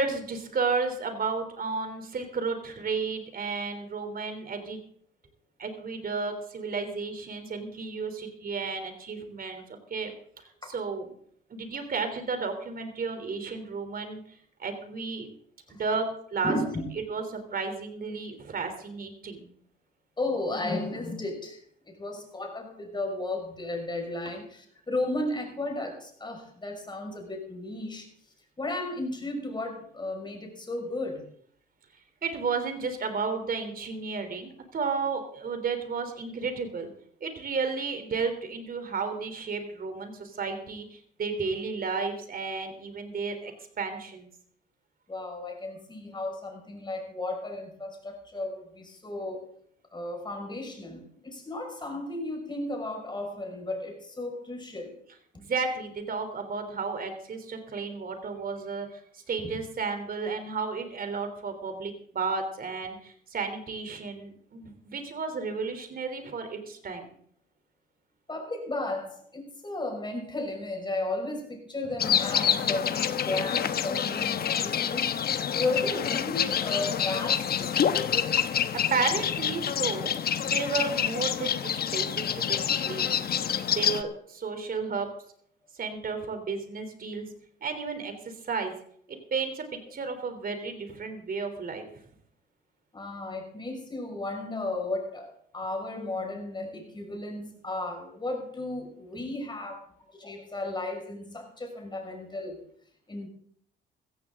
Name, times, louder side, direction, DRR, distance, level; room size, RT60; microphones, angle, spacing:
voice 1, 0.0-4.8 5.6-9.6 9.9-11.1 11.5-14.2 14.6-15.3 15.7-16.5 17.1-19.5 32.2-36.9 37.2-44.3 55.3-67.1 78.9-80.1 80.4-83.1 83.7-85.1 85.8-87.3 87.6-88.7 89.1-91.8, right 4 dB, 45° right, 7 dB, 3.5 m, -33 dB
voice 2, 16.4-16.9 20.2-21.6 22.0-28.1 28.6-31.2 45.1-49.4 49.9-55.0 59.4-59.5 68.3-75.1 75.5-78.3 92.9-99.8 100.2-102.6 103.1-103.3, left 2 dB, 20° left, 2 dB, 5.7 m, -34 dB
sound 1, 72.0-84.0, left 8 dB, 50° left, 1.0 m, -27 dB
16.0 x 14.5 x 3.8 m, 0.63 s
supercardioid pair, 80°, 21 cm